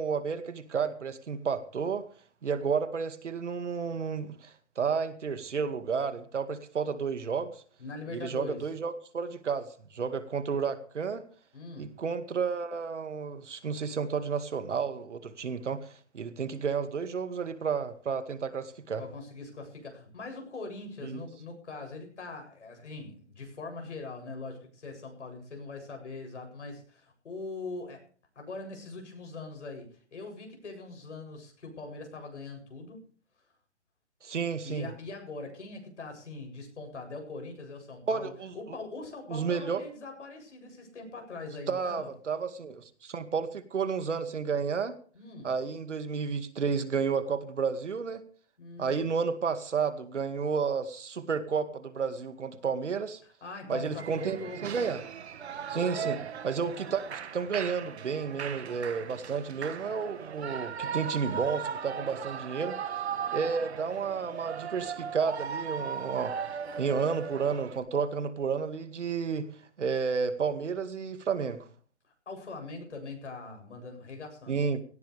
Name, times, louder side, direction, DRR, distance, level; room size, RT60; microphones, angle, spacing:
voice 1, 0.0-2.1 2.4-7.6 8.1-11.2 11.8-19.0 21.0-21.2 34.2-34.9 38.1-38.8 39.3-39.8 41.7-44.9 45.4-48.2 48.8-53.2 53.7-55.0 55.7-56.2 56.4-62.8 63.3-69.5 69.8-71.6 74.5-74.8, right 6 dB, 90° right, 10 dB, 2.2 m, -31 dB
voice 2, 7.8-8.7 11.5-12.0 19.0-28.0 28.4-33.0 34.6-42.1 45.1-45.6 48.6-49.0 53.4-54.7 55.7-56.2 72.0-74.6, left 3 dB, 85° left, 3 dB, 7.9 m, -42 dB
Shout / Cheering, 53.9-67.8, right 7 dB, 65° right, 2.0 m, -38 dB
17.0 x 16.5 x 3.4 m, 0.43 s
hypercardioid pair, 155°, 35 cm